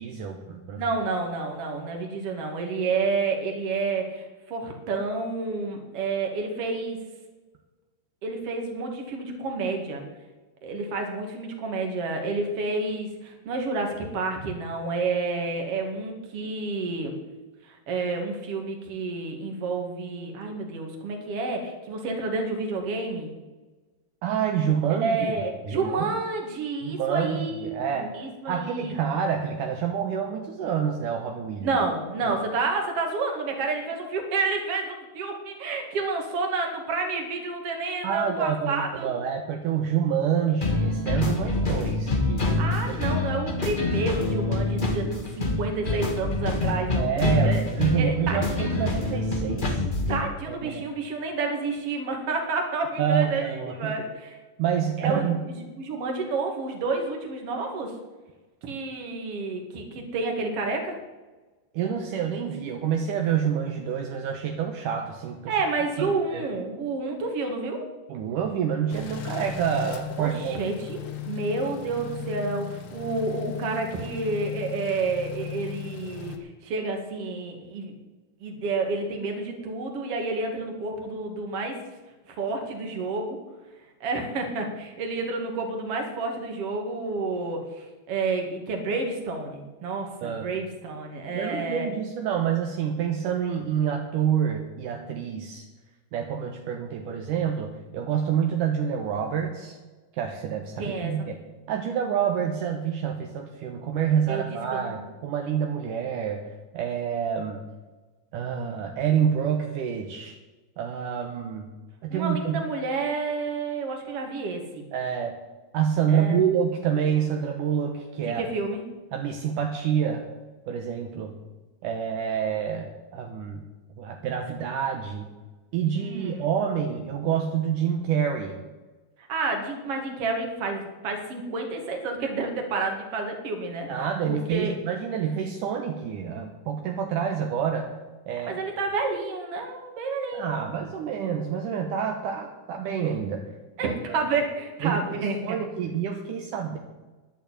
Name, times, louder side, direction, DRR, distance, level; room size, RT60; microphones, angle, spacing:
voice 1, 0.0-0.8 24.2-25.2 25.7-26.1 26.8-28.1 28.5-31.8 32.3-32.4 38.0-43.2 47.0-49.8 50.5-50.9 53.0-53.9 54.6-55.4 61.7-65.6 66.0-66.5 68.1-70.6 90.2-90.5 91.3-95.6 96.1-99.8 100.2-101.4 101.7-106.4 106.7-107.6 108.3-110.3 110.8-111.7 112.0-112.6 114.9-115.3 115.7-118.4 119.1-120.2 120.7-121.3 121.8-123.6 124.0-125.3 125.7-128.6 133.9-137.9 138.3-138.6 140.3-143.4 143.8-144.2 144.8-146.8, right 8 dB, 70° right, 3 dB, 2.5 m, -27 dB
voice 2, 0.7-7.0 8.2-10.0 10.6-17.1 17.6-23.3 25.0-28.9 31.6-39.1 42.6-47.6 48.0-48.9 50.1-54.4 55.0-57.9 58.6-61.0 65.5-67.8 70.2-71.0 71.3-77.9 78.4-81.8 82.3-83.4 84.0-91.9 100.8-101.3 104.3-105.0 112.1-114.8 116.1-116.4 118.2-118.8 125.9-126.4 129.3-133.9 134.3-134.7 138.4-140.6 143.8-145.6, right 3 dB, 45° right, 3 dB, 2.8 m, -30 dB
sound 1, 40.6-50.2, left 2 dB, 40° left, 0.7 m, -26 dB
sound 2, 68.9-76.4, left 11 dB, 65° left, 1.3 m, -37 dB
11.0 x 9.1 x 8.6 m, 1.2 s
omnidirectional pair, 3.9 m